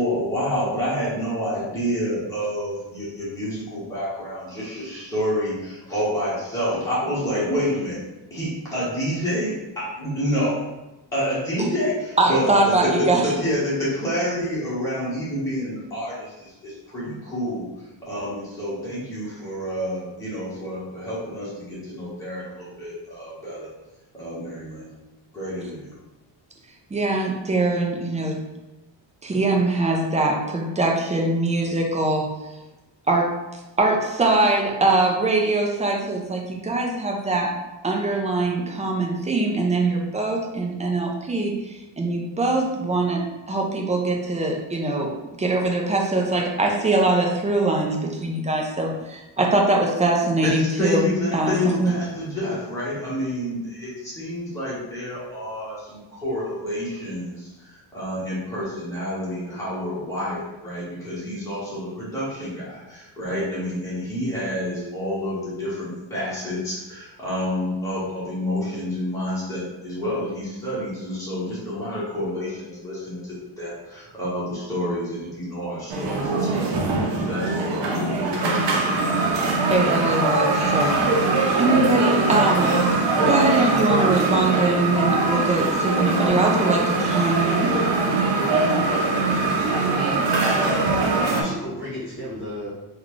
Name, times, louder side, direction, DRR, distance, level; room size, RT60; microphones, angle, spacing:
voice 1, 0.0-8.0 8.3-10.6 11.1-17.7 18.0-23.7 24.1-24.9 25.3-25.9 50.4-78.6 78.9-79.5, equal, 5° left, -9 dB, 1.1 m, -28 dB
voice 2, 12.2-13.2 26.9-28.4 29.2-32.2 33.1-33.3 33.8-37.5 37.8-45.1 45.4-51.0 51.3-51.9 79.7-81.0 81.6-82.7 83.2-87.7, right 2 dB, 20° right, 0 dB, 0.3 m, -22 dB
sound 1, 75.9-91.4, right 3 dB, 65° right, 0.7 m, -22 dB
voice 3, 90.5-92.7, left 1 dB, 30° left, -7 dB, 1.0 m, -32 dB
3.7 x 2.3 x 3.1 m, 1.0 s
wide cardioid pair, 160°, 46 cm